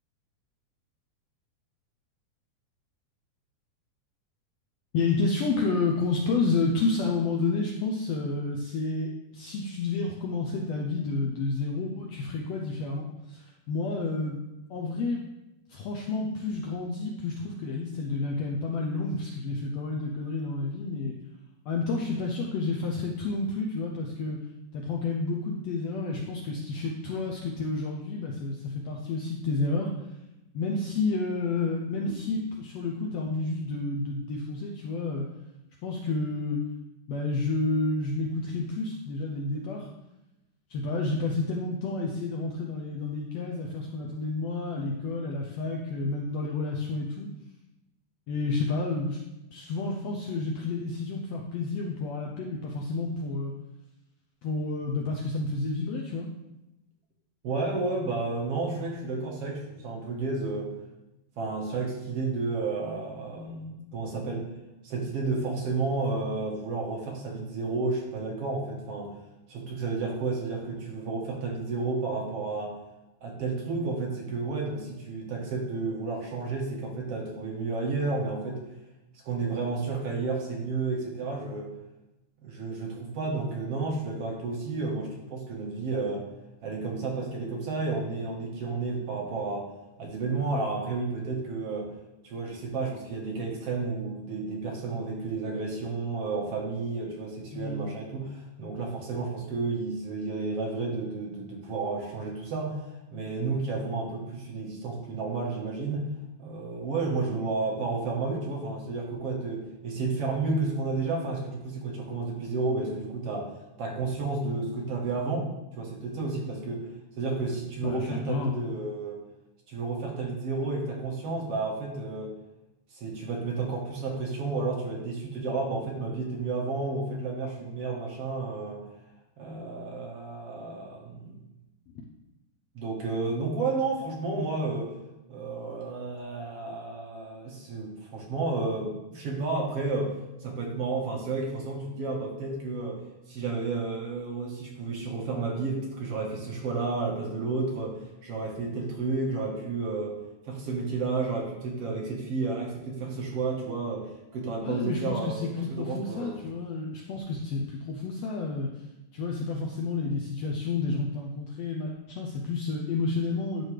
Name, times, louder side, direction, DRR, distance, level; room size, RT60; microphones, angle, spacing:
voice 1, 4.9-14.4 14.7-15.2 15.7-21.1 21.7-24.4 24.7-29.9 30.5-35.3 35.8-36.6 37.1-39.9 40.7-47.3 48.3-49.2 49.5-53.5 54.4-56.3 97.5-97.9 117.8-118.7 154.6-158.7 159.1-163.6, left 3 dB, 75° left, 1 dB, 1.5 m, -30 dB
voice 2, 57.4-60.7 61.4-64.5 64.8-69.1 69.5-72.7 73.2-78.6 79.2-81.7 82.4-86.3 86.6-89.7 90.0-91.9 92.2-106.1 106.4-113.5 113.8-115.5 115.8-116.9 117.2-119.2 119.7-122.3 122.9-128.8 129.4-131.4 132.8-134.9 135.3-150.2 150.4-156.5, right 3 dB, 55° right, -1 dB, 2.0 m, -31 dB
11.0 x 6.5 x 3.3 m, 0.94 s
omnidirectional pair, 3.7 m